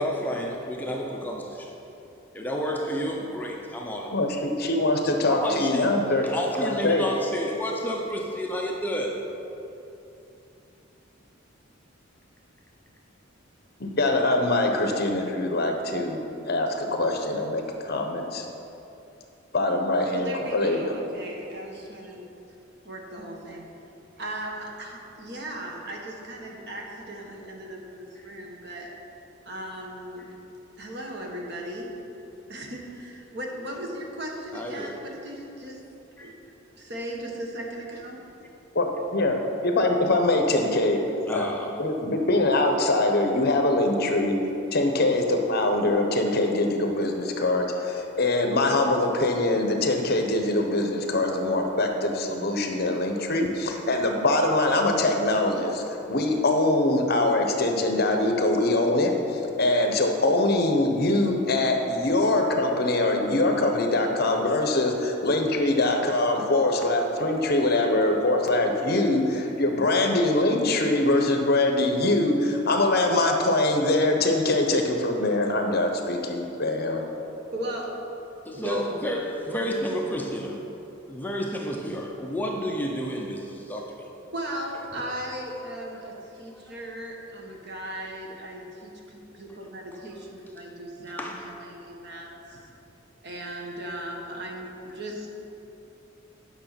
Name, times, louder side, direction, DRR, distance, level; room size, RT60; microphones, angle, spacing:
voice 1, 0.0-1.7 2.3-4.2 5.3-9.2 28.2-28.3 34.5-34.9 36.2-36.3 41.3-41.8 52.9-53.0 78.4-80.6 81.1-84.0 89.6-90.1 91.2-91.5 92.5-92.6 93.5-93.6, equal, 10° left, 0 dB, 0.7 m, -31 dB
voice 2, 4.1-6.3 6.6-7.0 13.8-18.4 19.5-20.9 38.7-38.9 39.1-41.0 41.3-41.5 41.8-44.4 44.7-55.8 56.1-77.0, left 2 dB, 50° left, 3 dB, 1.0 m, -23 dB
voice 3, 20.1-22.2 22.8-23.6 24.2-28.9 29.4-30.3 30.8-31.9 32.5-35.8 36.2-36.4 36.8-38.2 77.5-77.9 78.6-79.0 84.3-92.6 93.2-95.3, right 1 dB, 55° right, 0 dB, 1.4 m, -37 dB
9.7 x 6.0 x 5.8 m, 2.9 s
head